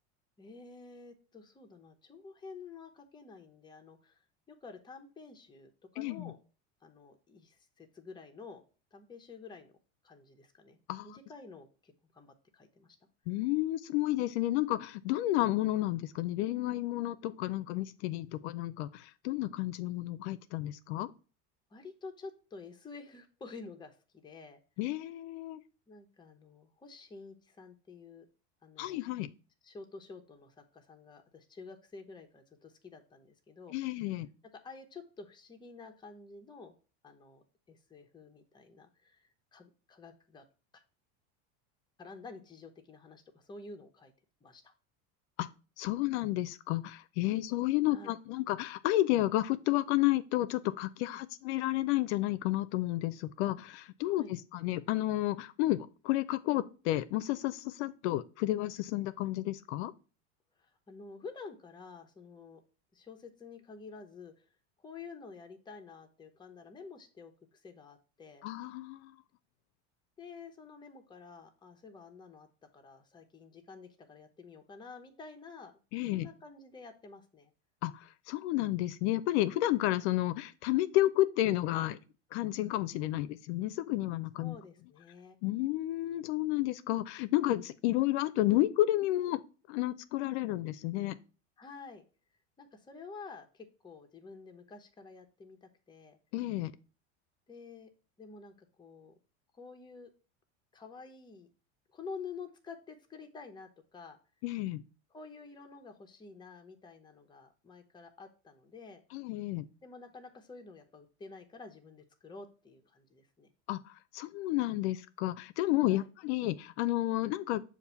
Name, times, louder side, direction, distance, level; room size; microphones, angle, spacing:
voice 1, 0.4-4.2 4.5-6.4 6.8-8.6 8.9-9.7 10.0-10.8 11.0-13.0 21.7-24.6 25.9-28.2 28.6-29.0 29.6-33.7 34.5-36.7 37.0-40.4 42.0-44.1 44.4-44.7 47.9-48.1 51.0-51.2 54.2-54.3 60.6-62.6 62.9-64.5 64.8-68.5 70.2-72.5 72.7-75.7 76.1-77.5 84.4-85.4 91.6-92.0 92.6-96.2 97.5-97.9 98.2-99.2 99.5-100.1 100.7-101.5 101.9-104.2 105.1-109.0 109.8-113.5 115.8-116.1, left 4 dB, 15° left, 0.8 m, -50 dB
voice 2, 6.0-6.3 10.9-11.1 13.3-21.1 24.8-25.6 28.8-29.3 33.7-34.3 45.4-45.5 45.8-59.9 68.4-69.1 75.9-76.3 77.8-82.0 82.3-84.5 85.4-89.4 89.7-91.1 96.3-96.7 104.4-104.8 109.1-109.6 113.7-113.8 114.1-117.6, left 16 dB, 75° left, 0.5 m, -31 dB
6.7 x 2.6 x 5.5 m
supercardioid pair, 125°, 34 cm